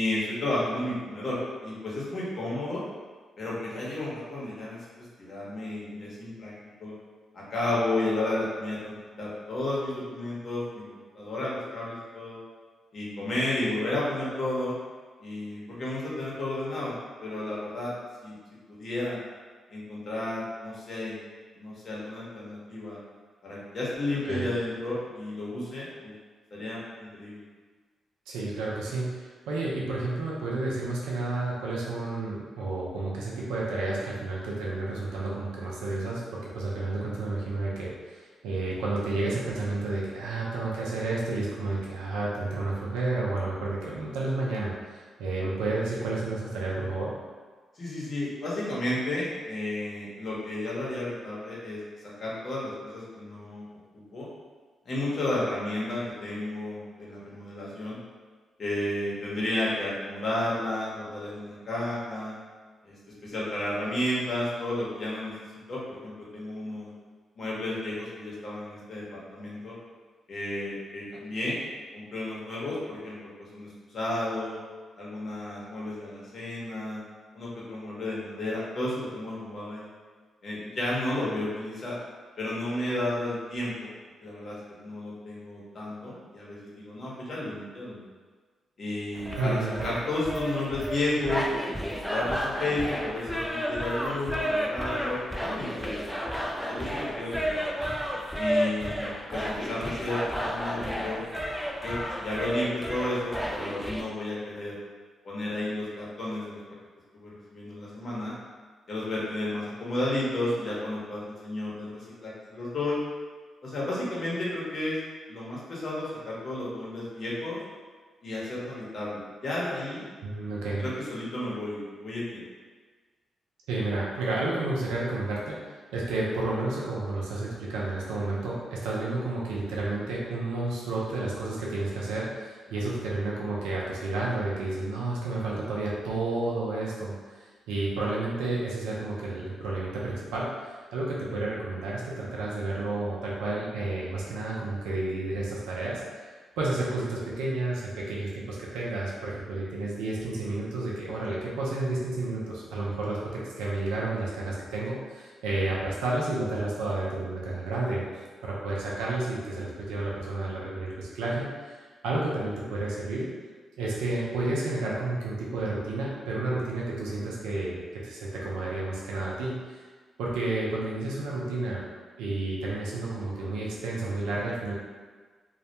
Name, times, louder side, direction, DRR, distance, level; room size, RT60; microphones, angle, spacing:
voice 1, 0.0-2.8 3.4-6.5 6.8-6.9 7.3-10.8 11.1-12.4 12.9-14.7 15.2-17.9 18.2-18.4 18.7-19.2 19.7-21.2 21.5-23.0 23.4-26.1 26.5-27.4 47.7-51.8 52.0-53.6 53.9-54.3 54.8-58.0 58.6-62.3 62.8-62.9 63.2-65.3 65.7-66.9 67.4-69.8 70.3-71.6 71.9-74.6 75.0-77.0 77.3-79.9 80.4-82.0 82.4-83.9 84.2-88.1 88.8-91.4 91.9-96.0 96.6-97.6 98.3-101.3 101.8-104.7 105.2-106.6 107.1-108.3 108.9-113.0 113.6-115.0 115.3-117.6 118.2-120.0 120.8-122.4, left 1 dB, 55° left, -6 dB, 0.9 m, -32 dB
voice 2, 28.3-29.1 29.5-47.1 89.3-90.0 120.2-120.8 123.7-125.6 125.9-137.4 137.7-146.0 146.6-161.7 162.0-163.3 163.8-169.8 170.2-171.8 172.2-174.7, right 2 dB, 85° right, -4 dB, 0.4 m, -31 dB
sound 1, 89.1-104.0, equal, ahead, 0.3 m, -32 dB
2.3 x 2.0 x 2.8 m, 1.5 s
supercardioid pair, 50°, 0 cm